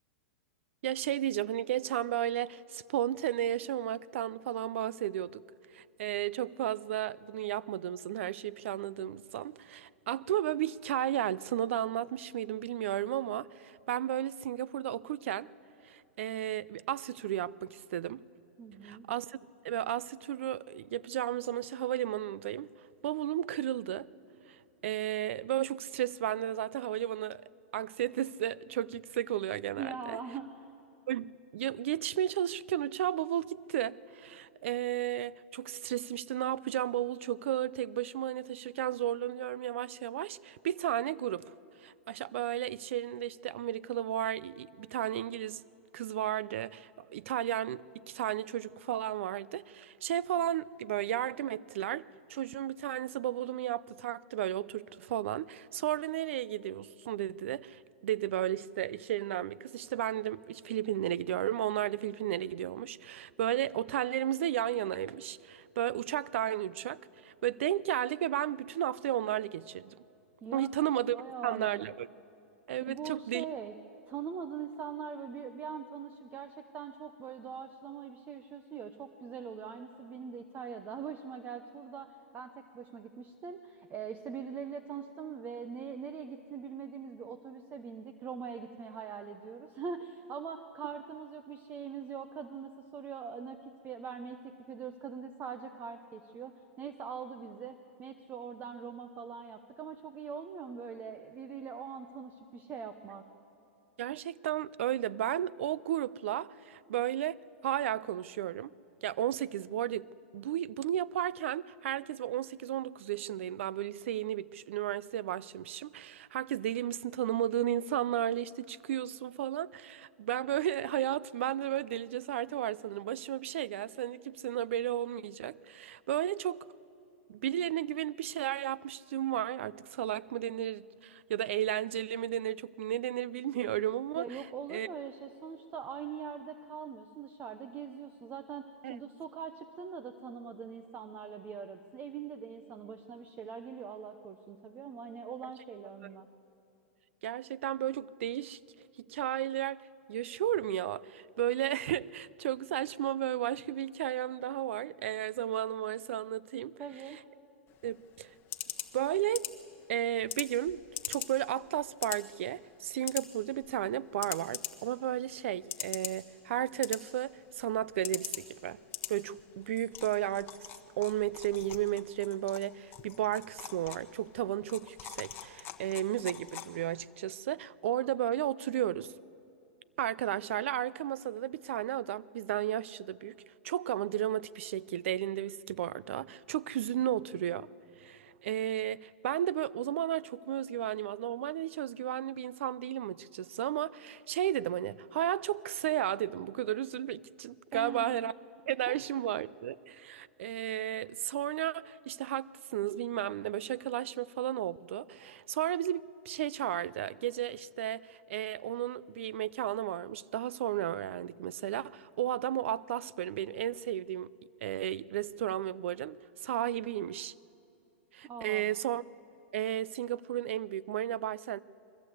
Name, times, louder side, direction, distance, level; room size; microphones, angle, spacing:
voice 1, 0.8-5.4 5.7-15.5 15.8-18.2 18.8-19.4 19.6-22.7 23.0-24.1 24.5-27.4 27.7-30.2 31.1-41.5 41.8-45.6 45.9-52.0 52.3-70.0 70.5-71.2 71.4-72.1 72.7-73.4 104.0-108.7 109.0-110.1 110.3-126.7 127.3-134.2 134.7-134.9 138.8-139.0 146.1-146.2 147.2-148.6 149.1-149.8 150.1-156.7 157.8-158.3 158.9-159.5 159.9-160.8 161.1-168.8 169.1-170.5 171.0-179.1 180.0-183.4 183.6-187.7 188.0-198.3 198.7-214.3 214.6-216.2 216.4-217.3 218.1-219.0 219.5-221.6, right 12 dB, 70° right, 0.5 m, -33 dB
voice 2, 18.6-19.1 29.8-30.6 70.4-71.9 72.9-73.7 74.1-103.2 134.1-146.3 156.8-157.2 197.7-198.3 198.9-199.0 218.2-218.7, right 7 dB, 25° right, 0.9 m, -42 dB
sound 1, 157.7-177.0, left 12 dB, 30° left, 1.2 m, -44 dB
22.0 x 15.0 x 8.1 m
hypercardioid pair, 135°, 7 cm